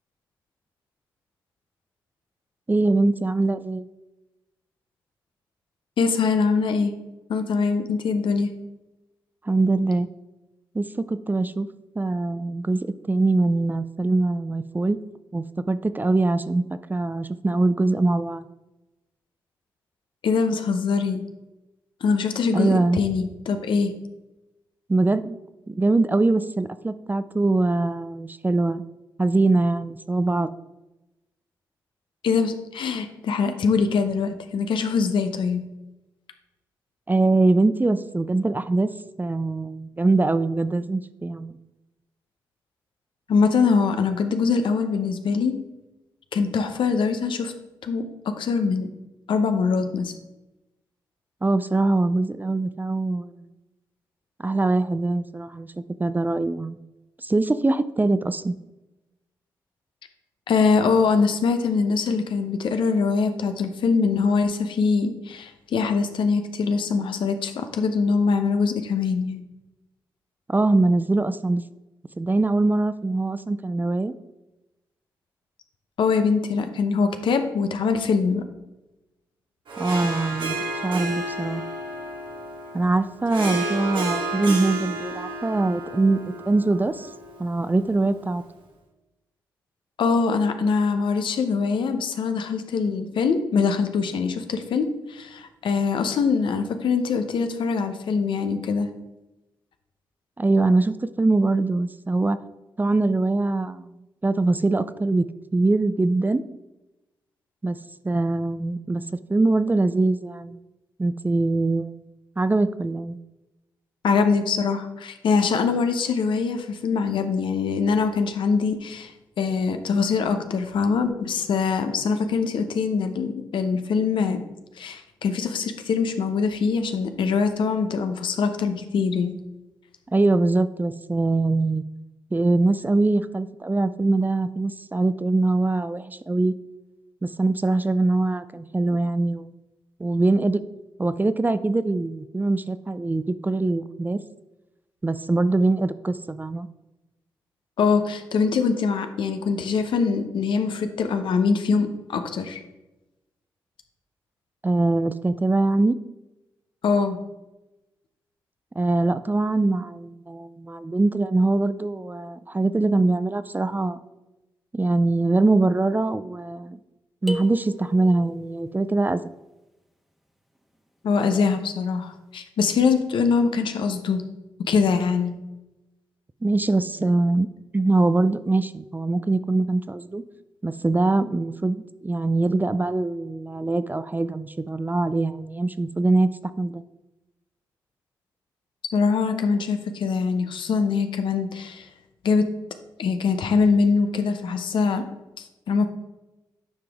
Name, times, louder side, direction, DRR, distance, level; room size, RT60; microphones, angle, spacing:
voice 1, 2.7-3.8 9.4-10.1 10.7-11.7 12.0-15.0 15.3-16.6 16.9-18.5 22.5-23.0 24.9-25.4 25.7-28.8 29.2-30.5 37.1-38.9 39.2-41.5 51.4-53.5 54.4-55.7 56.0-56.8 57.2-58.5 70.5-71.6 72.2-74.1 79.8-80.6 80.8-81.6 82.7-86.2 86.4-87.1 87.4-88.4 100.4-102.4 102.8-105.3 105.5-106.4 107.6-107.8 108.0-109.0 109.3-110.6 111.0-112.0 112.4-113.2 130.1-131.8 132.3-136.5 137.2-139.5 140.0-140.6 141.0-144.2 145.0-146.7 154.6-156.0 158.8-164.0 164.7-166.8 167.2-169.2 176.4-177.5 177.7-180.2 180.6-186.3 186.6-186.8, right 2 dB, 20° right, 13 dB, 0.4 m, -22 dB
voice 2, 6.0-6.9 7.3-8.5 20.2-21.2 22.0-23.9 32.2-35.6 43.3-45.6 46.3-47.5 47.8-48.9 49.3-50.1 60.5-69.4 76.0-78.4 90.0-98.9 114.0-119.1 119.4-124.4 124.8-129.3 147.8-152.6 156.8-157.2 171.0-174.2 174.6-175.3 188.9-191.9 192.2-192.5 193.0-195.1 195.4-195.9, left 5 dB, 75° left, 8 dB, 0.8 m, -23 dB
Harp, 79.7-88.3, right 2 dB, 75° right, 1.4 m, -32 dB
sound 1, 167.3-168.4, equal, ahead, 1.2 m, -34 dB
9.2 x 5.1 x 3.5 m, 1.0 s
supercardioid pair, 50°, 9 cm